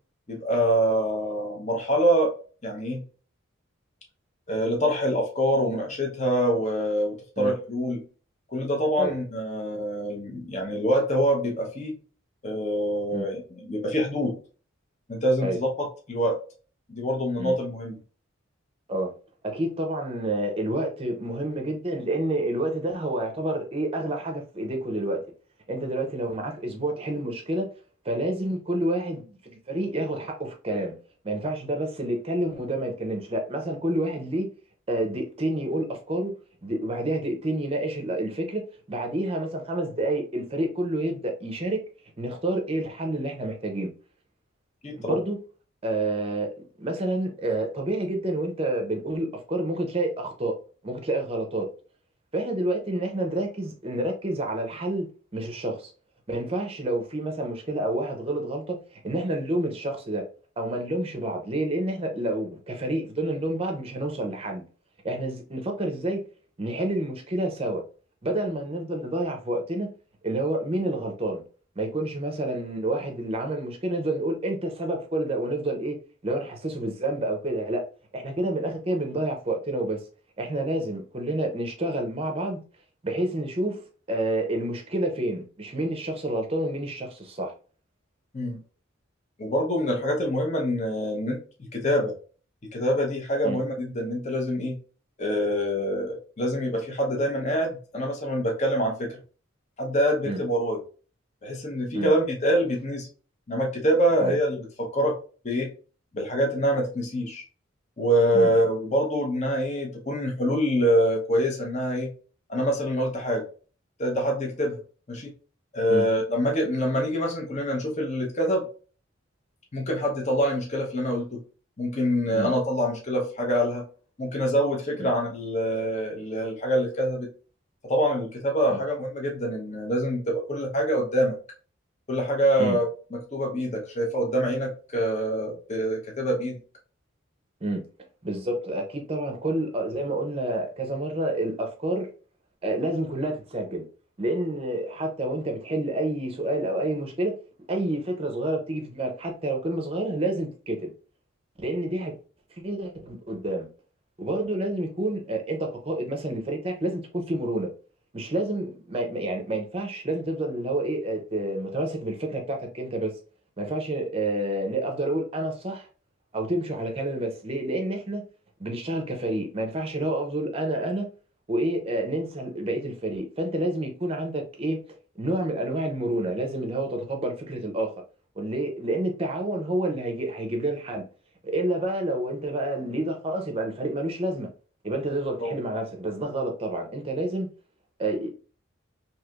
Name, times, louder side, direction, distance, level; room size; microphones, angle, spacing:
voice 1, 0.3-2.3 2.6-3.0 4.5-8.0 8.5-12.0 12.4-14.4 15.1-16.4 16.9-18.0 44.8-45.2 88.3-88.6 89.4-91.4 91.7-92.1 92.7-94.8 95.2-99.2 99.8-100.8 101.4-103.1 103.5-105.2 105.4-105.7 106.1-107.4 108.0-112.1 112.5-113.4 114.0-114.8 115.1-115.3 115.7-118.6 119.7-121.4 121.8-123.8 124.2-127.3 127.8-131.4 132.1-132.9 133.3-136.6 185.4-185.5, equal, 35° left, 0.7 m, -25 dB
voice 2, 19.4-25.2 25.7-27.7 28.0-31.0 31.2-34.5 34.9-36.4 36.6-38.6 38.9-41.8 42.2-43.9 45.0-45.4 45.8-50.5 50.8-51.7 52.3-55.9 56.3-60.2 60.6-64.6 65.0-66.2 66.6-67.8 68.2-69.9 70.2-71.4 71.8-76.0 76.2-77.8 78.1-80.0 80.4-82.6 83.0-83.8 84.1-87.5 93.4-93.6 100.2-100.4 101.9-102.1 104.2-104.4 108.3-108.5 115.9-116.1 122.3-122.5 125.0-125.1 128.7-128.8 132.6-132.8 137.6-137.8 138.2-142.1 142.6-143.8 144.2-147.4 147.7-150.9 151.6-152.1 152.6-153.7 154.2-157.7 158.1-163.1 163.6-165.9 166.3-168.2 168.6-171.1 171.5-174.8 175.2-177.9 178.4-181.0 181.4-184.5 184.8-187.5 188.0-188.3, right 1 dB, 30° right, 0.6 m, -29 dB
3.1 x 2.8 x 2.3 m
head